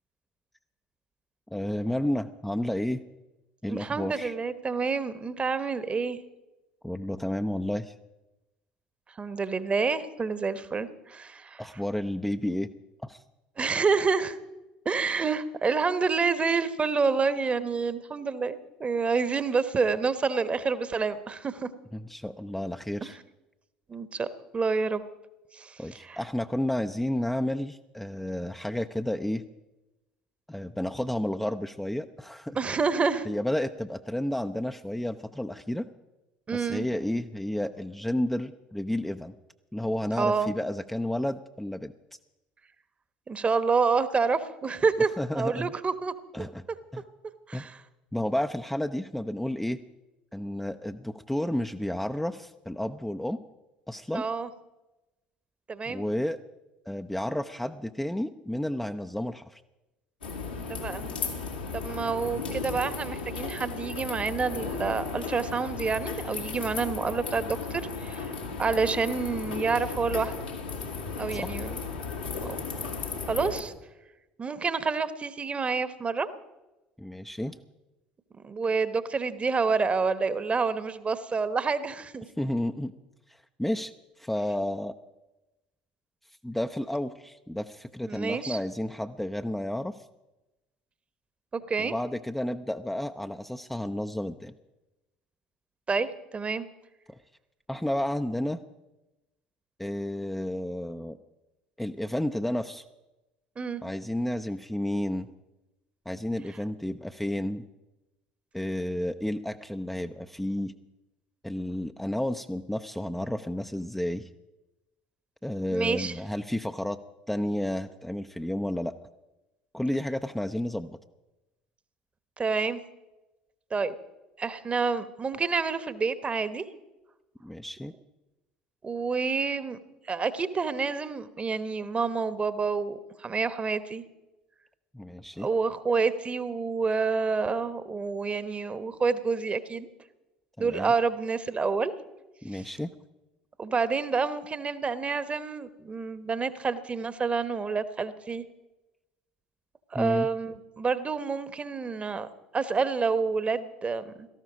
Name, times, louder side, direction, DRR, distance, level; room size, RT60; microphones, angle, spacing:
voice 1, 1.5-3.0 3.6-4.3 6.8-7.9 11.6-12.7 13.0-13.2 21.9-23.2 25.8-29.4 30.5-32.6 33.3-35.9 36.5-39.4 39.7-41.9 45.2-45.7 46.3-46.6 46.9-47.0 47.5-47.7 48.1-49.8 50.3-53.4 53.9-54.2 55.9-56.4 56.9-59.6 71.3-71.5 77.0-77.6 82.4-82.9 83.3-83.9 84.2-84.9 86.4-90.0 91.8-94.5 97.1-97.2 97.7-98.6 99.8-101.2 101.8-102.8 103.8-105.3 106.1-107.6 108.5-110.7 111.4-114.3 115.4-117.0 117.3-119.0 119.7-121.0 127.4-127.9 134.9-135.5 140.6-140.9 142.4-142.9 149.9-150.3, left 1 dB, 5° left, 6 dB, 0.5 m, -31 dB
voice 2, 3.7-6.2 9.2-11.6 13.6-14.4 14.8-21.7 23.9-24.3 24.5-25.0 25.5-26.2 32.5-33.3 36.5-36.8 40.2-40.5 43.3-46.1 47.5-47.8 54.1-54.5 55.7-56.0 60.7-61.1 61.7-68.3 68.6-70.3 71.2-71.7 72.3-72.6 73.3-73.7 74.4-76.3 78.4-82.2 88.1-88.6 91.5-91.9 95.9-96.7 103.6-103.8 115.7-116.1 122.4-122.8 123.7-123.9 124.4-126.6 128.8-129.8 130.1-134.0 135.4-139.9 140.6-141.9 142.5-142.6 143.6-148.4 149.9-152.3 152.5-154.3, right 4 dB, 25° right, 14 dB, 1.1 m, -28 dB
sound 1, 60.2-73.6, left 5 dB, 80° left, 2.0 m, -35 dB
17.5 x 13.5 x 5.1 m, 1.0 s
figure-of-eight pair, 60°, 5 cm